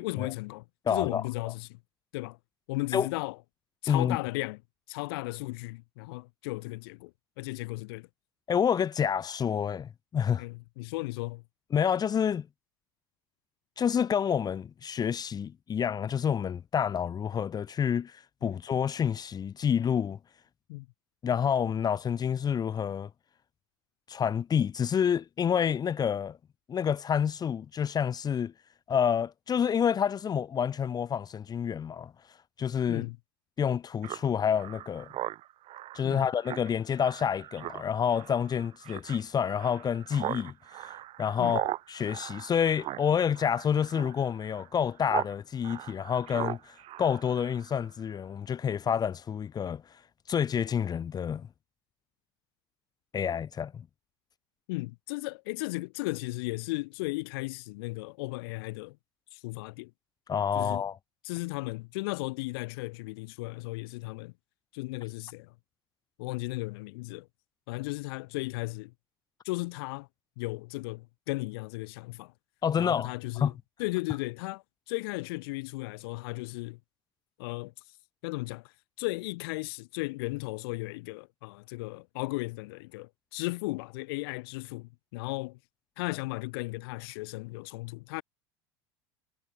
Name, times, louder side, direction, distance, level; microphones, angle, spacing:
voice 1, 0.0-1.8 2.1-2.4 2.7-3.4 3.8-4.6 4.9-8.1 10.3-11.4 18.4-18.5 20.7-20.9 32.9-33.2 36.0-36.2 41.4-41.6 54.7-59.0 59.3-59.9 60.5-60.9 61.2-64.3 64.7-65.5 66.2-67.3 67.7-68.9 69.4-70.1 70.4-72.3 72.8-73.5 73.8-76.8 77.4-78.0 78.2-85.6 86.0-88.2, left 24 dB, 70° left, 3.2 m, -35 dB
voice 2, 0.9-1.2 2.9-3.1 3.9-4.2 8.5-10.4 11.7-12.5 13.8-20.2 21.2-23.1 24.1-26.4 26.7-28.5 28.9-32.1 32.6-33.0 33.6-35.1 35.9-49.8 50.3-51.5 53.1-53.7 60.3-61.0 72.6-73.1 73.4-73.5, left 8 dB, 30° left, 1.0 m, -28 dB
Speech synthesizer, 34.0-45.3 45.6-47.9, right 14 dB, 45° right, 0.9 m, -39 dB
hypercardioid pair, 85°, 13 cm